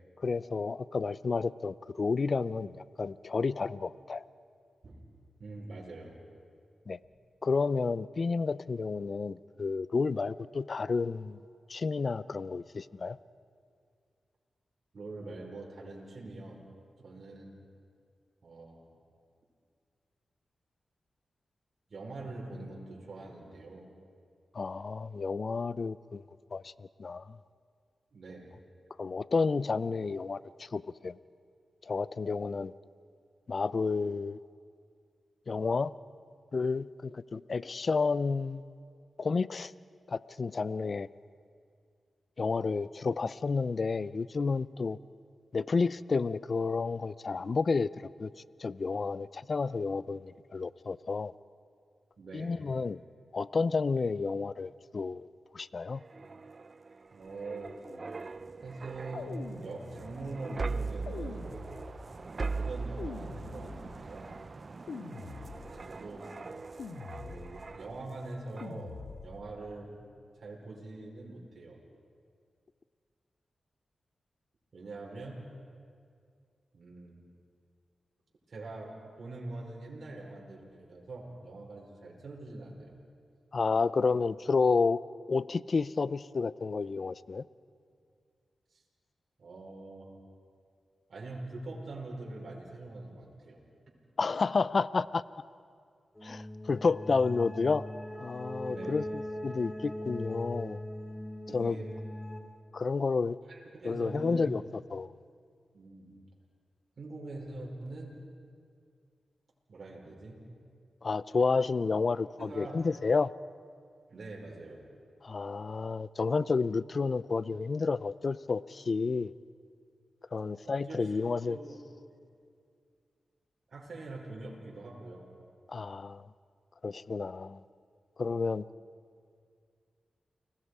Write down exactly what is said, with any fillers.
그래서 아까 말씀하셨던 그 롤이랑은 약간 결이 다른 것 같아요. 음, 맞아요. 네. 그러면 B님 같은 경우는 그 롤 말고 또 다른 취미나 그런 거 있으신가요? 롤 말고 다른 취미요. 저는 어, 영화를 보는 것도 좋아하는데요. 아, 영화를 보는 거 좋아하시는구나. 네. 그럼 어떤 장르의 영화를 주로 보세요? 저 같은 경우는 마블 영화를, 그러니까 좀 액션, 코믹스 같은 장르의 영화를 주로 봤었는데 요즘은 또 넷플릭스 때문에 그런 걸 잘 안 보게 되더라고요. 직접 영화관을 찾아가서 영화 보는 일이 별로 없어서. 네네. B님은 어떤 장르의 영화를 주로 보시나요? 어, 사실 여, 장르로 보면은 액션 영화는 좋아하고요. 그리고 그 영화관에서 영화를 잘 보지는 못해요. 왜냐하면 음, 제가 보는 거는 옛날 영화들이라서 영화관에서 잘 틀어주진 않아요. 아, 그러면 주로 오티티 서비스 같은 걸 이용하시나요? 어, 아니요, 불법 다운로드를 많이 사용하는 것 같아요. 불법 다운로드요? 아, 그럴 네. 수도 있겠군요. 저는 그게 그런 거를 별로 해본 적이 한국에서는 없어서. 음, 한국에서는 뭐라 해야 되지? 아, 좋아하시는 영화를 구하기가 회사 힘드세요? 네, 맞아요. 아, 정상적인 루트로는 구하기가 힘들어서 어쩔 수 없이 그런 어쩔 사이트를 수 이용하실, 없고 학생이라 돈이 없기도 하고요. 아, 그러시구나. 그러면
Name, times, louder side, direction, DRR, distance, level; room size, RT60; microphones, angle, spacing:
voice 1, 0.2-4.3 6.9-7.0 7.4-11.4 11.7-13.2 24.5-26.2 26.5-27.4 29.0-31.2 31.8-32.7 33.5-34.4 35.5-35.9 36.5-38.6 39.2-39.7 40.1-41.1 42.4-45.0 45.5-48.3 48.6-51.3 52.3-53.0 53.3-55.3 55.5-56.0 83.5-85.0 85.3-87.4 94.2-95.2 96.2-97.9 98.2-99.0 99.4-100.8 101.5-101.8 102.7-103.4 103.8-104.6 104.9-105.1 111.0-113.3 115.2-119.3 120.3-121.6 125.7-126.3 126.8-127.6 128.2-128.6, left 4 dB, 60° left, 18 dB, 0.5 m, -30 dB
voice 2, 5.4-6.2 14.9-16.6 17.0-17.5 18.4-18.8 21.9-23.9 28.1-28.5 52.2-52.6 57.1-57.7 58.6-61.5 62.1-64.3 65.7-66.3 67.2-69.9 70.4-71.8 74.7-75.4 76.7-77.2 78.5-83.0 88.7-88.8 89.4-90.1 91.1-93.6 98.7-99.0 101.5-101.9 103.5-104.5 105.7-106.1 107.0-108.2 109.7-110.4 112.4-112.8 114.1-114.8 120.6-121.1 121.4-121.8 123.7-125.3, right 2 dB, 65° right, -2 dB, 5.0 m, -44 dB
sound 1, 55.9-68.2 68.6-68.8, right 4 dB, 50° right, 0.4 m, -41 dB
sound 2, 59.1-60.4 61.1-62.2 63.0-64.1 64.9-65.9 66.8-67.7 68.6-69.5, left 4 dB, 80° left, 1.7 m, -44 dB
sound 3, 96.2-102.4, equal, 25° left, 3.3 m, -40 dB
30.0 x 20.0 x 4.9 m, 2.2 s
cardioid pair, 45°, 0 cm